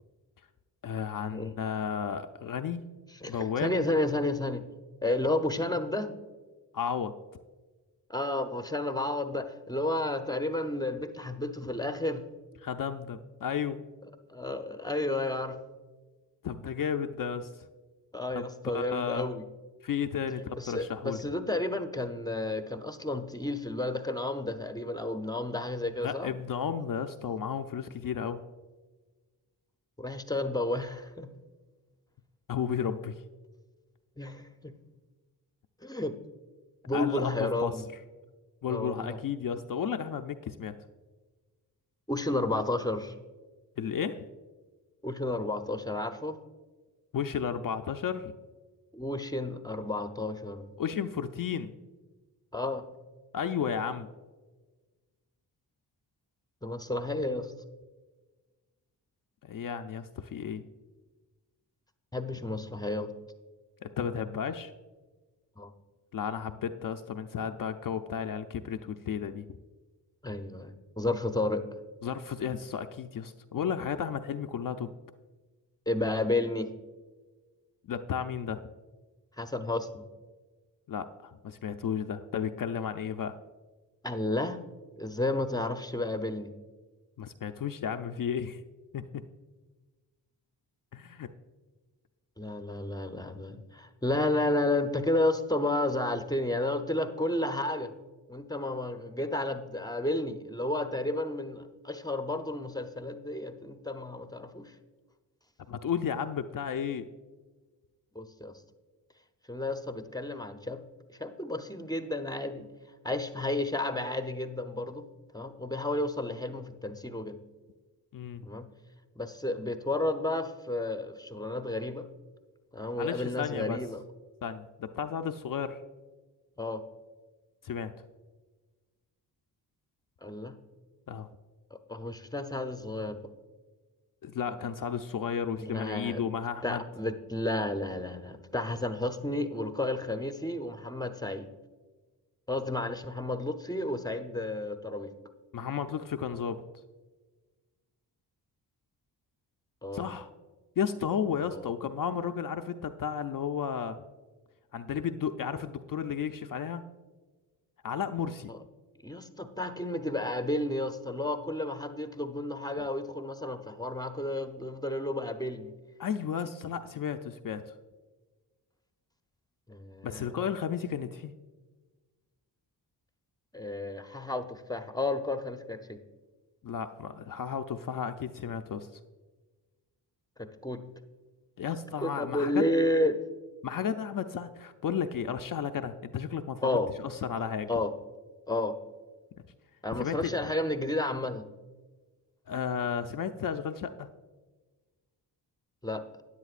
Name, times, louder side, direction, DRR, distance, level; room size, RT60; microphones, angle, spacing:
voice 1, 0.8-2.9 3.2-3.7 6.7-7.1 12.6-13.8 16.4-17.7 18.3-18.5 18.7-19.3 19.8-21.2 26.0-28.4 32.5-33.2 36.9-37.7 38.6-40.8 43.8-44.3 47.1-48.3 50.8-51.7 53.3-54.1 59.4-60.6 63.8-64.7 66.1-69.5 72.0-74.9 77.8-78.6 80.9-83.4 87.2-88.6 88.9-89.1 90.9-91.3 105.7-107.1 118.1-118.5 123.0-123.8 124.4-125.8 127.6-127.9 131.1-131.3 134.2-136.8 145.5-146.6 149.9-150.3 150.8-154.0 154.7-156.8 157.8-158.5 166.0-167.6 170.0-171.3 176.6-178.9 181.6-182.6 183.6-187.7 189.9-190.3 192.5-194.1, left 8 dB, 50° left, 7 dB, 0.5 m, -33 dB
voice 2, 3.2-4.6 5.0-6.1 8.1-12.2 14.3-15.6 18.1-19.4 20.6-26.3 30.0-31.3 34.2-34.7 35.8-36.1 36.9-37.8 38.7-39.2 42.1-43.1 45.0-46.4 48.9-50.7 52.5-52.8 56.6-57.5 62.1-63.1 65.6-65.7 70.2-71.6 75.9-76.7 79.4-80.0 84.0-84.6 85.0-86.5 92.4-97.9 98.3-104.7 108.1-108.5 109.5-110.8 111.2-112.7 113.0-115.0 115.3-117.4 118.5-118.7 119.2-122.1 122.7-124.0 126.6-126.8 130.2-130.6 131.9-133.2 135.6-136.2 136.6-141.5 142.5-145.1 149.8-150.1 151.5-151.6 158.5-158.6 159.0-165.7 169.7-170.4 173.5-176.0 180.4-180.9 182.0-183.2 186.6-186.9 187.7-187.9 188.5-188.8 189.8-191.4 195.8-196.0, left 2 dB, 10° left, 8 dB, 0.7 m, -32 dB
12.5 x 9.6 x 2.5 m, 1.3 s
supercardioid pair, 50°, 44 cm